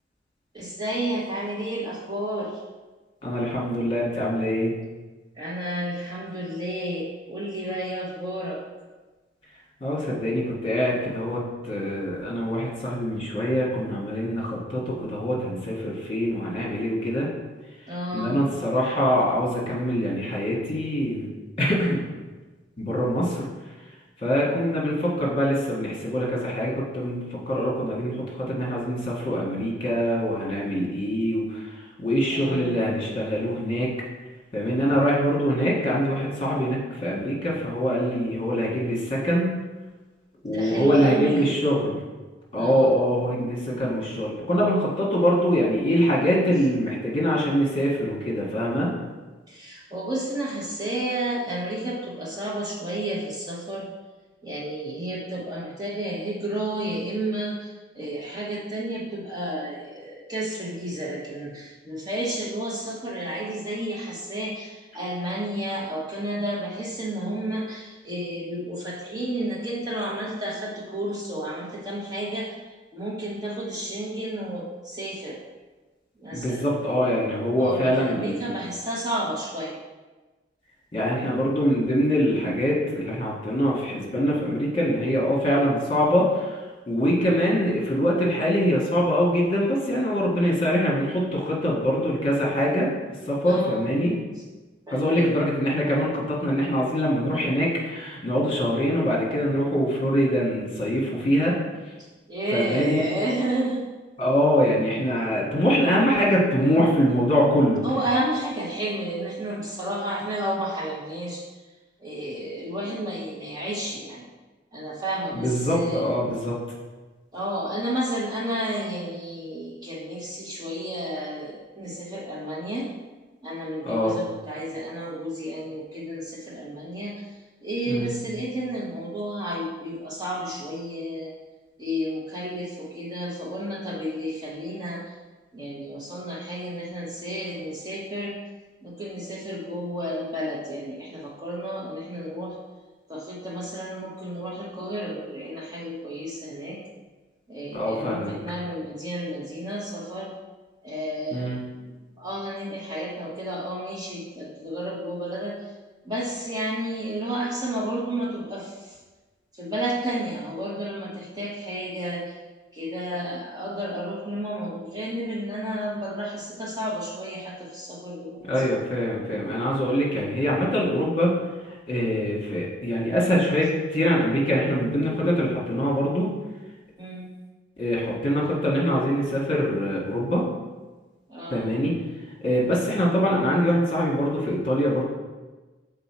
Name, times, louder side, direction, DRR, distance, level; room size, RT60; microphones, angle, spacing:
voice 1, 0.5-2.6 5.4-8.6 17.9-18.4 32.3-32.9 40.5-41.6 42.5-42.9 49.5-53.8 54.4-72.6 72.9-75.4 76.2-76.7 77.6-79.7 93.4-93.9 94.9-95.3 102.3-103.8 107.8-111.4 112.0-114.3 114.7-116.0 117.3-122.9 123.4-127.1 127.6-131.3 131.8-135.0 135.5-138.4 138.8-142.6 143.1-146.8 147.5-150.3 150.8-151.5 151.8-155.5 156.0-158.9 159.5-162.3 162.7-168.4 177.0-177.3 181.3-181.7, right 1 dB, 20° right, -4 dB, 0.8 m, -31 dB
voice 2, 3.2-4.7 9.8-17.3 18.1-21.3 21.6-22.0 22.8-23.5 24.2-31.7 32.0-33.9 34.5-39.6 40.4-42.0 42.5-48.9 76.3-78.3 80.9-86.6 86.9-92.9 93.3-94.2 94.9-101.6 102.5-103.0 104.2-107.8 115.3-116.6 123.8-124.2 127.9-128.1 147.7-148.3 151.3-151.6 168.4-171.4 171.9-176.3 177.8-180.4 181.5-181.9 182.4-185.0, equal, 30° left, -4 dB, 1.5 m, -24 dB
6.8 x 3.9 x 4.3 m, 1.2 s
head